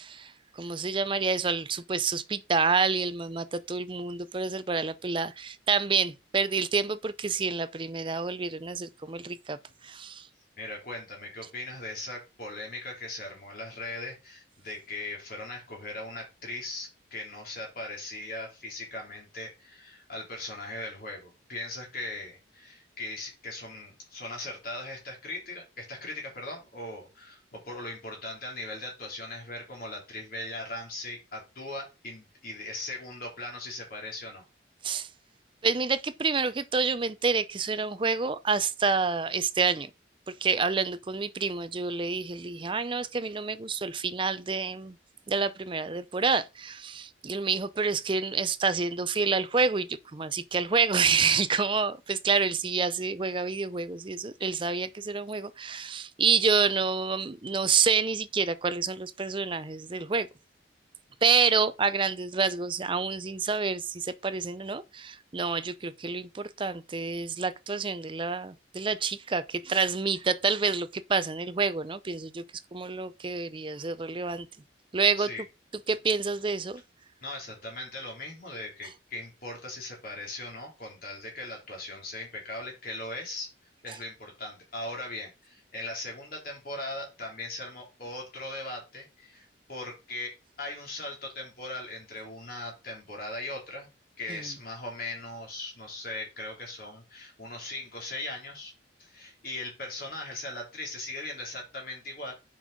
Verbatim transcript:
¿Cómo se llamaría eso? Al supuesto hospital y el man mata a todo el mundo para salvar a la pelada. También perdí el tiempo porque si en la primera volvieron a hacer como el recap. Mira, cuéntame, ¿qué opinas de esa polémica que se armó en las redes de que fueron a escoger a una actriz que no se parecía físicamente al personaje del juego? ¿Piensas que, que, que son, son acertadas estas críticas, estas críticas, perdón, o, o por lo importante a nivel de actuación es ver cómo la actriz Bella Ramsey actúa y, y de segundo plano si se parece o no? Pues mira que primero que todo yo me enteré que eso era un juego hasta este año, porque hablando con mi primo yo le dije, le dije, ay no, es que a mí no me gustó el final de, de la primera temporada. Y él me dijo, pero es que está siendo fiel al juego. Y yo, ¿cómo así que al juego? Y él como, pues claro, él sí hace, juega videojuegos y eso, él sabía que eso era un juego. Y yo no, no sé ni siquiera cuáles son los personajes del juego. Pero a grandes rasgos, aún sin saber si se parecen o no, no, yo creo que lo importante es la actuación de la, de la chica, que transmita tal vez lo que pasa en el juego, ¿no? Pienso yo que es como lo que debería ser relevante. Luego, ¿tú, Sí. tú qué piensas de eso? No, exactamente lo mismo, de que qué importa si se parece o no, con tal de que la actuación sea impecable, que lo es, es lo importante. Ahora bien, en la segunda temporada también se armó otro debate porque hay un salto temporal entre una temporada y otra, que es Mm. más o menos, no sé, creo que son unos cinco o seis años, y el personaje, o sea, la actriz se sigue viendo exactamente igual,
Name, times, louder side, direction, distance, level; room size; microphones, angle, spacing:
voice 1, 0.0-9.6 9.8-10.3 34.8-35.1 35.6-39.9 40.4-45.0 45.3-60.3 61.2-72.4 72.7-74.5 74.9-75.3 75.9-76.8 94.3-94.4, right 5 dB, 25° right, 0.5 m, -28 dB
voice 2, 10.6-34.4 75.2-75.4 77.2-83.5 83.8-93.9 94.2-98.7 99.0-102.3, left 2 dB, 50° left, 4.0 m, -39 dB
7.2 x 5.5 x 5.0 m
head